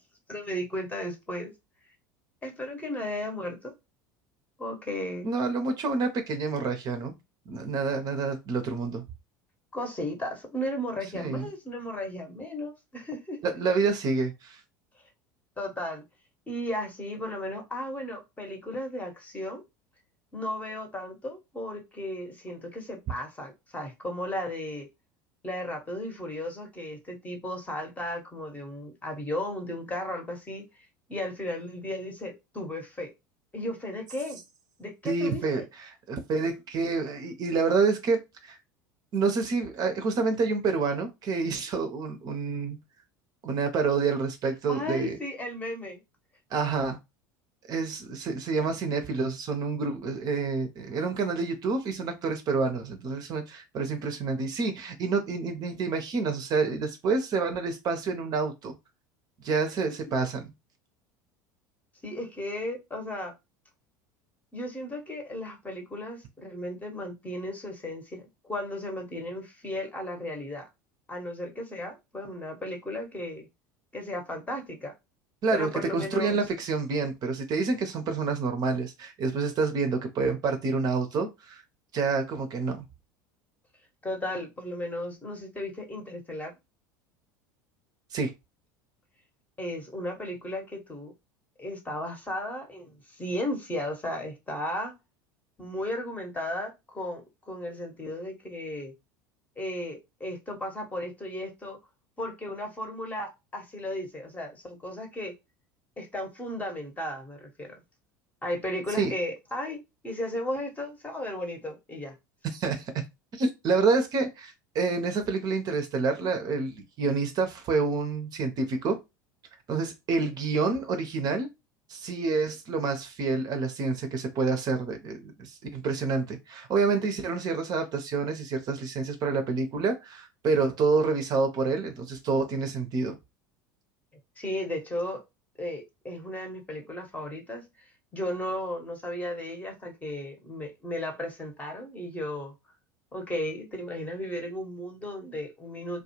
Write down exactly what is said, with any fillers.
pero me di cuenta después. Espero que nadie haya muerto o que No, a lo mucho una pequeña hemorragia, ¿no? Na- Nada, nada del otro mundo. cositas, una hemorragia Sí, más, una hemorragia menos. la, la vida sigue. Total. Y así, por lo menos, ah, bueno, películas de acción no veo tanto porque siento que se pasan, ¿sabes? Como la de la de Rápidos y Furiosos, que este tipo salta como de un avión, de un carro, algo así, y al final del día dice, tuve fe. Y yo, ¿fe de qué? ¿De qué Sí, fe, tuviste? fe de que... Y, y la verdad es que, no sé si, ah, justamente hay un peruano que hizo un, un- una parodia al respecto Ay, de... sí, el meme. Ajá, es, se, se llama Cinéfilos, son un grupo, eh, era un canal de YouTube y son actores peruanos, entonces eso me parece impresionante. Y sí, y no, y, ni ni te imaginas, o sea, después se van al espacio en un auto, ya se, se pasan. Sí, es que, o sea, yo siento que las películas realmente mantienen su esencia cuando se mantienen fiel a la realidad, a no ser que sea pues una película que, que sea fantástica, pero Claro, que por te lo construyan la menos, ficción bien, pero si te dicen que son personas normales y después estás viendo que pueden partir un auto, ya como que no. total, por lo menos, no sé si te viste Interestelar, Sí, es una película que tú está basada en ciencia, o sea, está muy argumentada con, con el sentido de que eh, esto pasa por esto y esto, porque una fórmula así lo dice. O sea, son cosas que están fundamentadas, me refiero. Hay películas sí. que, ay, y si hacemos esto, se va a ver bonito, y ya. La verdad es que en esa película Interestelar, la- el guionista fue un científico. Entonces, el guión original sí es lo más fiel a la ciencia que se puede hacer. de- Es impresionante. Obviamente hicieron ciertas adaptaciones y ciertas licencias para la película, pero todo revisado por él, entonces todo tiene sentido. Sí, de hecho, eh, es una de mis películas favoritas. Yo no, no sabía de ella hasta que me, me la presentaron y yo, ok, ¿te imaginas vivir en un mundo donde un minuto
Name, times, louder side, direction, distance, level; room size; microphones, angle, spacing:
voice 1, 0.3-1.5 2.4-3.7 4.6-5.3 9.7-13.4 15.6-16.0 16.5-19.6 20.3-24.9 25.4-33.1 33.5-34.4 34.8-35.6 44.7-46.0 62.0-63.3 64.5-70.7 71.1-73.5 73.9-74.9 75.5-76.4 84.0-86.5 89.6-91.1 91.6-94.9 95.6-98.9 99.6-101.8 102.2-105.3 106.0-107.8 108.4-112.1 134.4-135.2 135.6-137.6 138.1-142.5 143.1-146.0, left 1 dB, 15° left, 0.8 m, -35 dB
voice 2, 5.2-7.1 7.5-9.0 11.1-11.5 13.4-14.6 35.0-38.6 39.1-42.8 43.4-45.2 46.5-47.0 47.7-58.7 59.4-60.5 75.4-81.6 81.9-82.8 88.1-88.3 109.0-109.1 112.5-112.9 113.4-119.0 119.7-121.5 121.9-133.2, right 4 dB, 40° right, 0.6 m, -28 dB
2.3 x 2.2 x 2.9 m
figure-of-eight pair, 75°, 10 cm